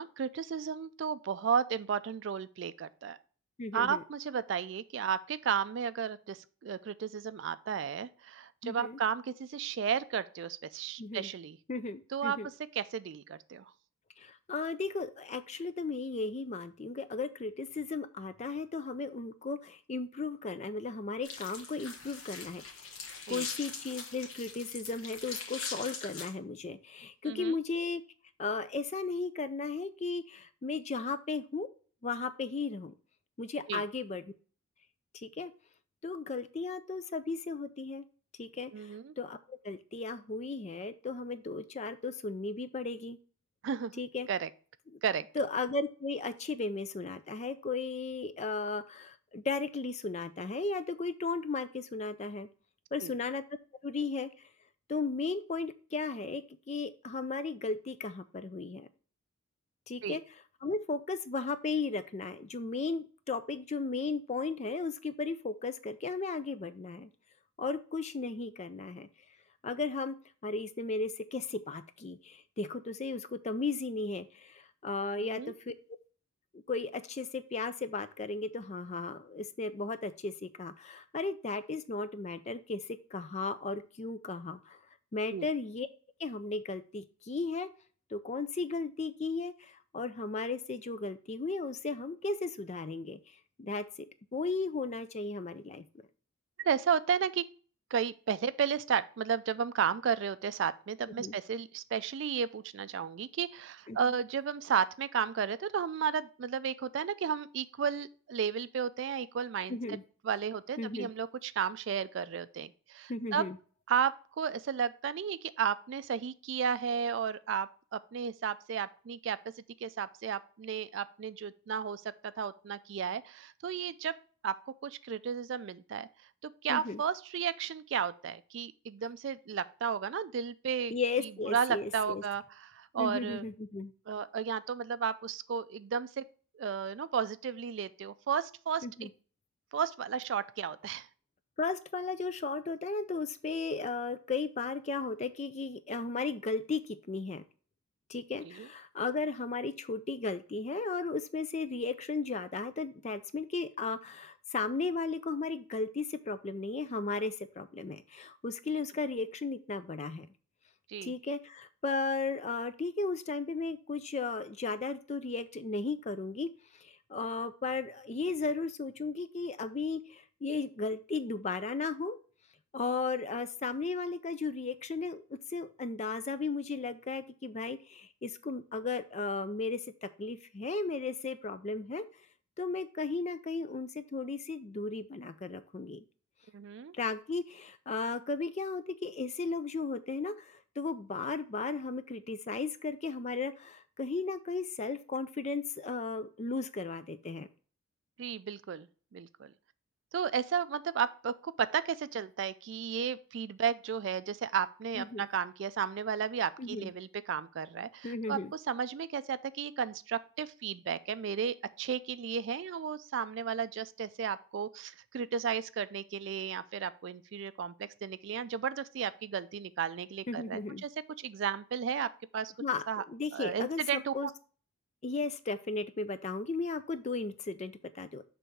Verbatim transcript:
Criticism तो बहुत important role play करता है। हुँ, हुँ, आप हुँ। मुझे बताइए कि आपके काम में अगर क्रिटिसिज्म आता है, हुँ, जब आप हुँ। काम किसी से शेयर करते हो हुँ, हुँ। स्पेशली, हुँ, हुँ। तो हुँ, आप हुँ। उससे कैसे डील करते हो? अ, देखो, एक्चुअली तो मैं यही मानती हूँ कि अगर क्रिटिसिज्म आता है तो हमें उनको इम्प्रूव करना है, मतलब हमारे काम को इम्प्रूव करना है। जी। कोई-सी चीज़ में क्रिटिसिज्म है तो उसको सॉल्व करना है मुझे। क्योंकि हम्म। मुझे अ, ऐसा नहीं करना है कि मैं जहाँ पे हूँ वहाँ पे ही रहूँ। मुझे जी। आगे बढ़ना, ठीक है? तो गलतियाँ तो सभी से होती हैं, ठीक है? हम्म। तो अगर गलतियाँ हुई हैं तो हमें दो चार तो सुननी भी पड़ेगी, ठीक है? करेक्ट। तो करेक्ट। अगर कोई अच्छे वे में सुनाता है, कोई अ, डायरेक्टली सुनाता है या तो कोई टोंट मार के सुनाता है, पर जी। सुनाना तो ज़रूरी है। तो मेन पॉइंट क्या है कि कि हमारी गलती कहाँ पर हुई है, ठीक है? जी। हमें फ़ोकस वहाँ पे ही रखना है, जो मेन टॉपिक, जो मेन पॉइंट है उसके ऊपर ही फ़ोकस करके हमें आगे बढ़ना है और कुछ नहीं करना है। अगर हम, अरे इसने मेरे से कैसे बात की, देखो तो सही उसको तमीज़ ही नहीं है, अ, या तो हम्म। फिर कोई अच्छे से प्यार से बात करेंगे तो हाँ, हाँ, हाँ, इसने बहुत अच्छे से कहा। अरे दैट इज़ नॉट मैटर कैसे कहा और क्यों कहा। जी। मैटर ये है कि हमने गलती की है, तो कौन-सी गलती की है और हमारे से जो गलती हुई है उसे हम कैसे सुधारेंगे। That's it. वो ही होना चाहिए हमारी लाइफ में। पर ऐसा होता है ना कि कई पहले पहले स्टार्ट मतलब जब हम काम कर रहे होते हैं साथ में, तब हुँ, मैं हुँ। स्पेशल स्पेशली ये पूछना चाहूंगी कि हुँ, हुँ। अ, जब हम साथ में काम कर रहे थे तो हमारा मतलब एक होता है ना कि हम इक्वल लेवल पे होते हैं, इक्वल हुँ, हुँ। माइंडसेट वाले होते हैं, हुँ, तभी हुँ। हम लोग कुछ काम शेयर कर रहे होते हैं। हुँ, हुँ, तब हुँ। आपको ऐसा लगता नहीं है कि आपने सही किया है और आप अपने हिसाब से, अपनी कैपेसिटी के हिसाब से आपने आपने जितना हो सकता था उतना किया है? तो ये जब आपको कुछ क्रिटिसिज्म मिलता है, तो हुँ, क्या हुँ। फर्स्ट रिएक्शन क्या होता है? कि एकदम से लगता होगा ना दिल पे येस, कि बुरा येस, लगता येस, येस। होगा, हुँ, हुँ, और हुँ, हुँ, हुँ, हुँ। अ, या तो मतलब आप उसको एकदम से यू नो पॉजिटिवली लेते हो? फर्स्ट हुँ, फर्स्ट हुँ। एक फर्स्ट वाला शॉट क्या होता है? फर्स्ट वाला जो शॉट होता है ना, तो उसपे अ, कई बार क्या होता है कि कि अ, हमारी गलती कितनी है, ठीक है? जी। अगर हमारी छोटी गलती है और उसमें से रिएक्शन ज़्यादा है तो दैट्स मीन कि अ, सामने वाले को हमारी गलती से प्रॉब्लम नहीं है, हमारे से प्रॉब्लम है। उसके लिए उसका रिएक्शन इतना बड़ा है। जी। ठीक है, पर अ, ठीक है, उस टाइम पे मैं कुछ अ, ज़्यादा तो रिएक्ट नहीं करूँगी, अ, पर ये ज़रूर सोचूँगी कि अभी ये गलती दोबारा ना हो, और अ, सामने वाले का जो रिएक्शन है उससे अंदाज़ा भी मुझे लग गया कि, कि भाई इसको अगर अ, मेरे से तकलीफ़ है, मेरे से प्रॉब्लम है, तो मैं कहीं न कहीं उनसे थोड़ी-सी दूरी बना कर रखूँगी। हम्म। ताकि अ, कभी क्या होता है कि ऐसे लोग जो होते हैं ना, तो वो बार-बार हमें क्रिटिसाइज़ करके हमारा कहीं न कहीं सेल्फ कॉन्फिडेंस अ, लूज़ करवा देते हैं। जी, बिल्कुल, बिल्कुल। तो ऐसा मतलब आप आपको पता कैसे चलता है कि ये फीडबैक जो है, जैसे आपने हुँ, अपना हुँ। काम किया, सामने वाला भी हुँ, आपकी हुँ। लेवल पे काम कर रहा है, हुँ, हुँ, तो हुँ। आपको समझ में कैसे आता है कि ये कंस्ट्रक्टिव फीडबैक है, मेरे अच्छे के लिए है, या वो सामने वाला जस्ट ऐसे आपको क्रिटिसाइज करने के लिए या फिर आपको इंफीरियर कॉम्प्लेक्स देने के लिए या जबरदस्ती आपकी गलती निकालने के लिए हुँ, कर हुँ, रहा है? हुँ, कुछ हुँ। ऐसे कुछ एग्जाम्पल है आपके पास, कुछ हाँ, ऐसा देखिए, अगर इंसिडेंट हुआ? सपोज़, येस डेफ़िनेट मैं बताऊँगी, मैं आपको दो इंसिडेंट बता दूँ।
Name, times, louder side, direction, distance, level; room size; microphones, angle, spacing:
voice 1, 0.0-3.2 3.7-11.6 12.1-12.4 12.8-13.6 23.3-23.5 27.2-27.6 33.7-33.8 38.7-39.1 43.6-43.9 44.3-44.5 45.0-45.2 53.0-53.1 60.0-60.2 75.2-75.5 85.3-85.5 96.6-97.4 97.9-110.0 110.2-113.5 113.9-119.4 119.8-122.0 122.4-124.2 124.4-126.1 126.4-130.9 131.5-133.4 134.1-136.2 136.6-139.1 139.7-141.1 148.4-148.7 160.9-161.1 186.5-186.9 198.2-199.5 200.1-220.9 221.2-222.5 222.9-223.0 223.3-224.3, right 7 dB, 60° right, 0.3 m, -33 dB
voice 2, 3.6-4.0 8.6-9.0 11.0-11.3 11.7-12.5 14.2-22.9 23.3-28.0 28.4-31.7 32.0-32.9 33.4-34.3 35.2-35.5 36.0-38.0 38.4-43.2 44.0-44.3 44.9-45.0 45.4-52.5 52.9-53.4 53.8-54.3 54.9-58.9 59.9-60.2 60.6-67.1 67.6-69.1 69.6-70.2 70.4-75.7 76.7-84.8 85.1-85.9 86.2-87.7 88.1-93.2 93.6-94.1 94.3-95.8 101.2-101.3 103.9-104.0 109.7-110.0 110.8-111.1 113.1-113.6 126.7-127.0 130.9-132.2 133.0-133.9 138.8-139.1 141.6-147.4 148.1-160.3 161.0-172.2 172.7-182.1 182.6-186.0 186.9-197.5 205.0-205.3 206.6-206.9 208.0-208.5 220.3-220.8 222.6-224.3 225.0-228.3, left 4 dB, 30° left, 0.4 m, -35 dB
sound 1, 21.2-26.3, left 5 dB, 75° left, 1.3 m, -42 dB
6.3 x 3.4 x 5.2 m
head